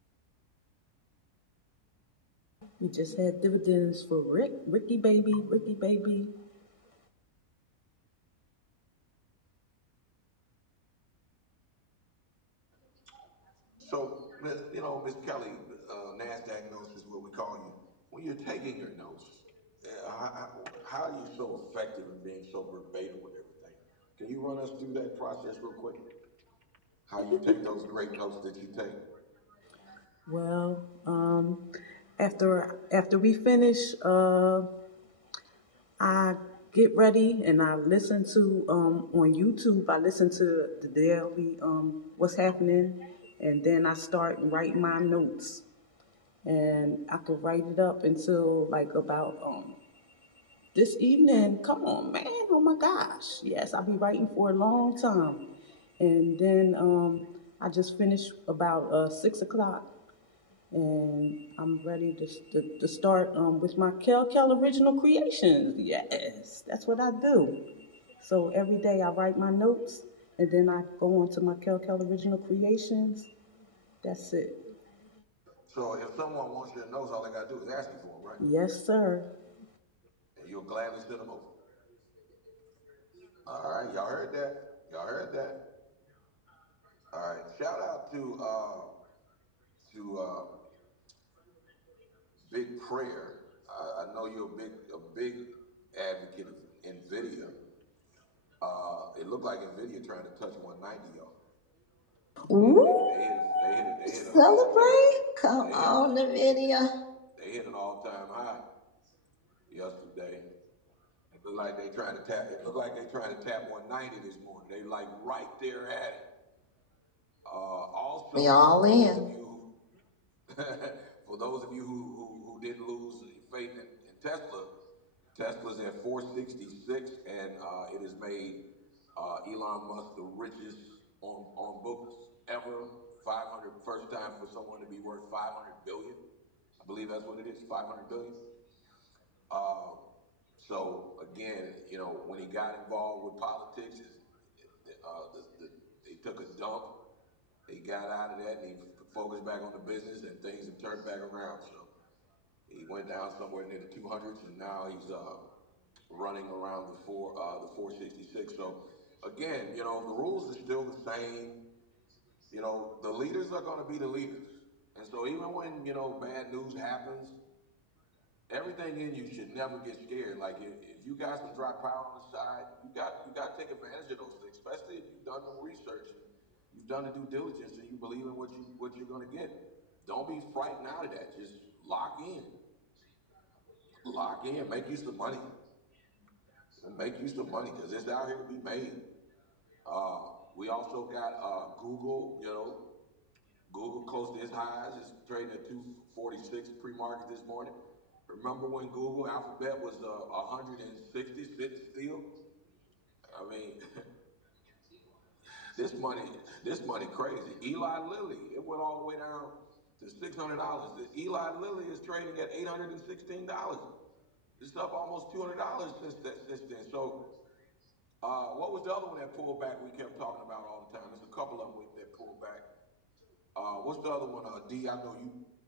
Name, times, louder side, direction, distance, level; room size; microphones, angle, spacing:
voice 1, 2.8-6.3 27.5-27.6 30.3-34.7 36.0-36.4 36.7-42.9 43.2-45.6 46.4-49.7 50.7-55.4 56.0-57.2 57.6-59.8 60.7-67.6 68.2-70.1 70.4-73.2 74.0-74.7 78.4-79.2, left 3 dB, 30° left, 0.8 m, -26 dB
voice 2, 13.7-17.7 18.1-19.4 19.8-23.8 24.2-26.0 27.1-29.2 29.5-30.4 75.5-78.4 80.4-82.6 82.8-84.5 84.9-85.5 86.5-88.9 89.8-90.6 91.9-92.1 92.4-93.4 93.7-95.4 95.9-97.5 98.1-98.2 98.6-101.3 102.6-104.9 105.6-105.9 106.4-106.5 107.4-108.6 109.7-110.5 111.3-116.2 117.4-119.7 120.5-124.7 125.3-128.6 129.2-136.1 136.8-138.3 138.8-139.1 139.5-140.0 140.6-144.2 144.6-145.7 146.0-146.9 147.6-151.9 152.7-155.5 156.0-161.5 162.4-164.6 164.9-167.3 168.5-176.3 176.7-179.5 180.0-182.5 183.0-183.1 183.3-183.4 183.9-185.5 186.2-188.9 189.7-192.8 193.7-195.9 196.1-197.7 198.3-202.2 203.3-204.1 204.6-205.1 205.4-209.5 210.0-213.8 214.6-217.2 218.2-222.6 223.6-225.3, right 1 dB, 50° right, 4.7 m, -40 dB
voice 3, 102.4-103.9 104.3-106.9 118.4-119.2, left 3 dB, 65° left, 2.6 m, -22 dB
22.5 x 19.0 x 7.2 m
omnidirectional pair, 1.5 m